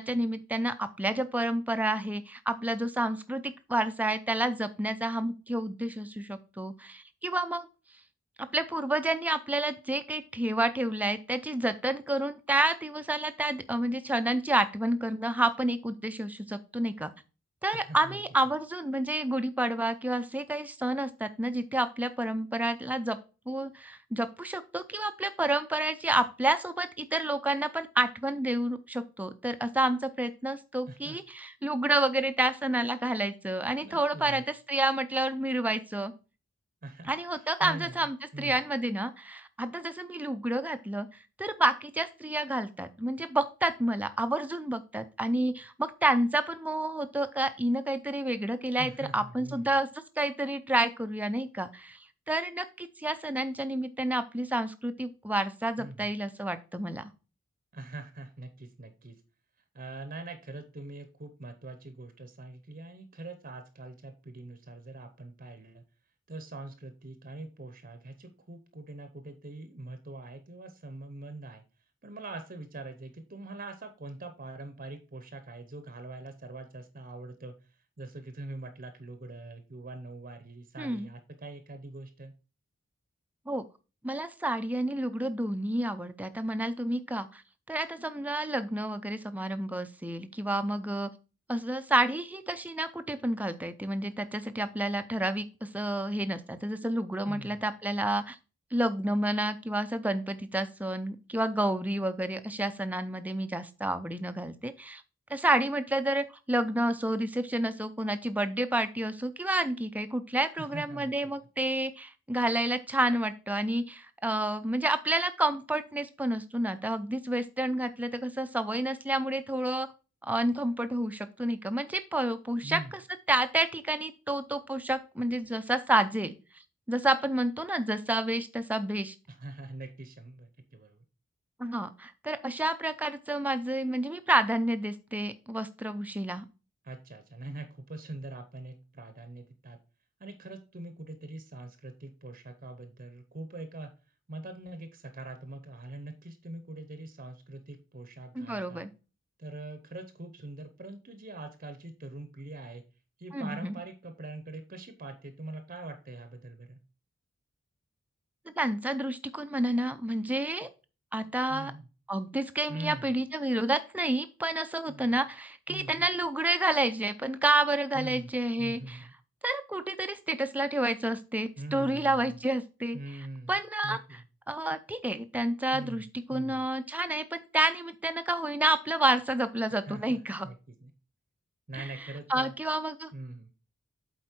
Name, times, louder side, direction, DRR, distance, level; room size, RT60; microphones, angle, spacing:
voice 1, 0.0-7.7 8.5-17.1 17.6-23.2 23.5-36.1 37.1-41.1 41.4-49.9 50.2-52.0 52.3-57.1 80.8-81.1 83.5-83.6 84.0-87.4 87.7-91.1 91.5-98.4 98.7-105.0 105.3-119.9 120.2-122.8 123.3-126.4 126.9-129.1 131.6-136.4 148.3-148.9 153.3-153.8 158.6-160.7 161.1-161.7 162.1-169.0 169.4-173.0 173.5-174.0 174.5-180.5 181.8-181.9 182.3-183.1, right 1 dB, 5° right, 11 dB, 0.5 m, -29 dB
voice 2, 17.7-18.2 30.9-31.2 33.8-34.4 36.8-38.1 38.3-38.6 48.8-49.8 55.8-56.1 57.7-59.2 59.7-65.8 66.3-71.6 72.0-77.5 78.0-82.3 97.3-97.6 110.6-111.4 122.6-123.0 129.3-131.0 136.8-139.8 140.2-143.9 144.3-148.8 149.4-152.8 153.2-156.8 161.5-161.9 162.7-163.1 164.9-165.1 165.7-166.1 167.9-168.3 168.6-169.1 171.6-172.4 172.9-173.6 173.8-174.2 175.7-176.7 179.9-180.9 181.7-182.5 183.1-183.5, right 2 dB, 40° right, 8 dB, 0.7 m, -43 dB
8.1 x 4.3 x 4.4 m, 0.33 s
head